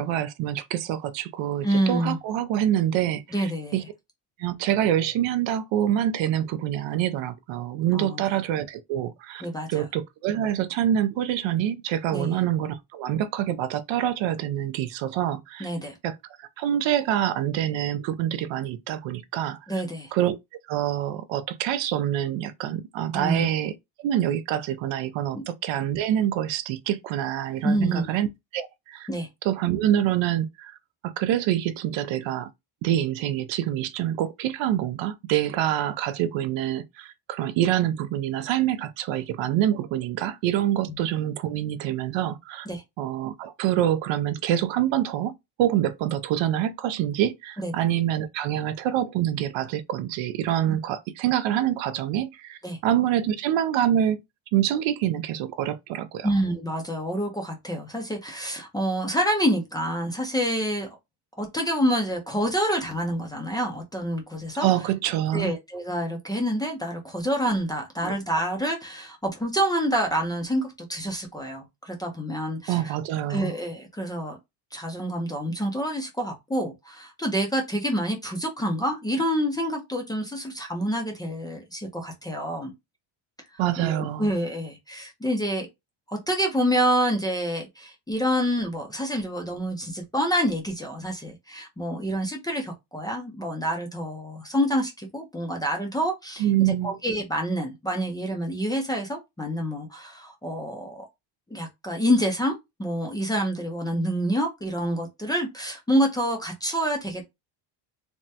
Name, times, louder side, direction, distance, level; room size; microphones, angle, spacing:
voice 1, 0.0-3.8 4.4-15.7 16.0-19.8 20.1-20.4 20.7-28.3 28.5-29.1 29.4-30.8 31.0-32.5 32.8-42.7 43.0-45.3 45.6-54.2 54.5-56.3 64.6-65.5 68.0-68.1 72.7-73.5 83.6-84.3 96.4-97.0, right 11 dB, 70° right, 0.5 m, -26 dB
voice 2, 1.6-2.2 3.3-3.9 7.9-8.2 9.4-9.9 12.1-12.4 15.6-15.9 19.7-20.1 23.1-23.4 25.3-25.4 27.6-28.1 29.1-29.3 42.7-42.8 47.6-47.7 52.6-52.8 56.2-60.9 61.4-64.7 65.3-72.8 73.3-74.4 74.7-82.7 83.8-85.7 86.1-101.1 101.5-107.2, equal, 10° left, 0.4 m, -27 dB
3.4 x 2.1 x 2.7 m
cardioid pair, 145°, 48 cm